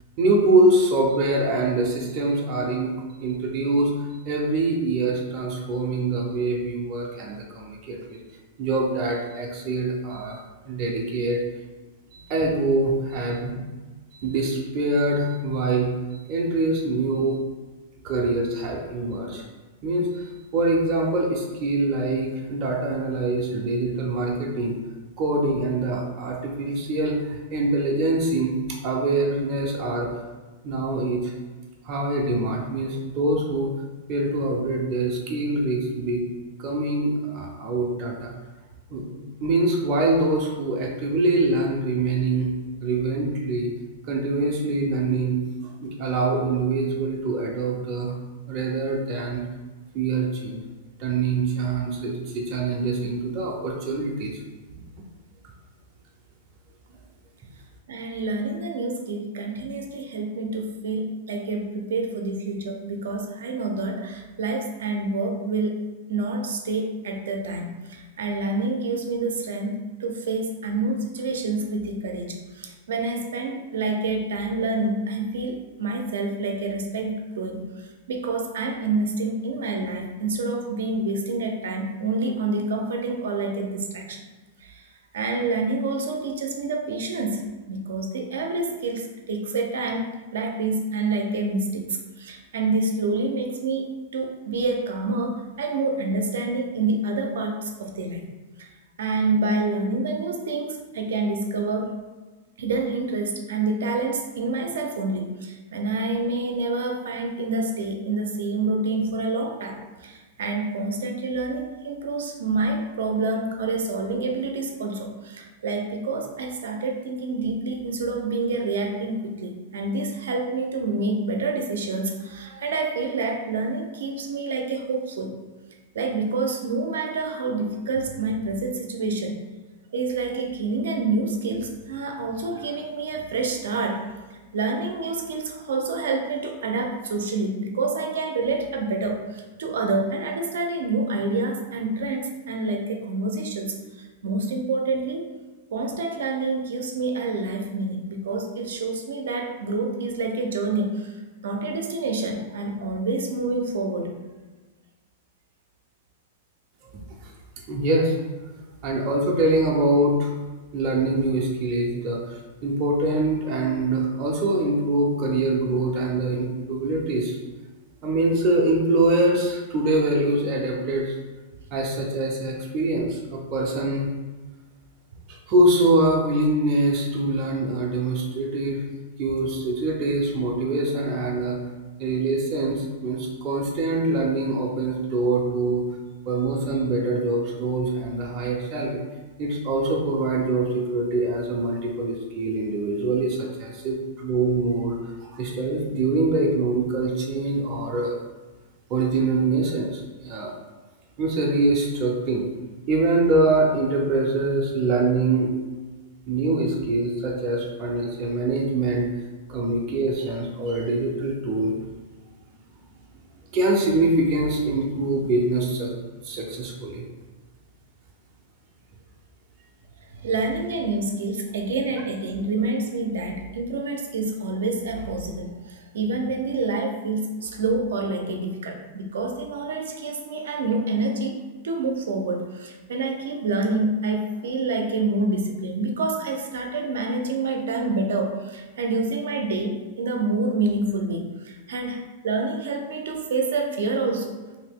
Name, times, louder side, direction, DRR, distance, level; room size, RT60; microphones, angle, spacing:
voice 1, 0.2-2.9 3.2-8.2 8.6-11.4 12.1-13.6 14.1-17.4 18.0-19.4 19.8-24.7 25.2-30.1 30.6-31.3 31.8-33.7 34.1-36.2 36.6-38.3 38.9-42.5 42.8-43.7 44.1-48.2 48.5-49.4 49.9-50.6 51.0-54.4 156.8-156.9 157.2-157.3 157.7-158.2 158.8-160.3 160.7-167.4 168.0-171.2 171.7-174.1 175.3-178.8 179.2-181.6 182.0-185.8 186.3-189.0 189.4-198.2 198.9-200.5 201.2-202.4 202.9-205.5 206.3-209.1 209.5-211.7 213.5-215.9 216.2-217.0, right 2 dB, 35° right, -2 dB, 0.4 m, -24 dB
voice 2, 57.9-65.8 66.1-69.7 70.0-84.2 84.6-84.8 85.1-98.2 98.6-98.7 99.0-101.9 102.6-125.3 125.9-129.4 129.9-134.1 134.3-145.2 145.7-151.1 151.4-154.1 220.1-231.4 231.6-244.3, right 3 dB, 90° right, 3 dB, 0.5 m, -27 dB
2.8 x 2.6 x 3.4 m, 1.3 s
supercardioid pair, 155°, 0 cm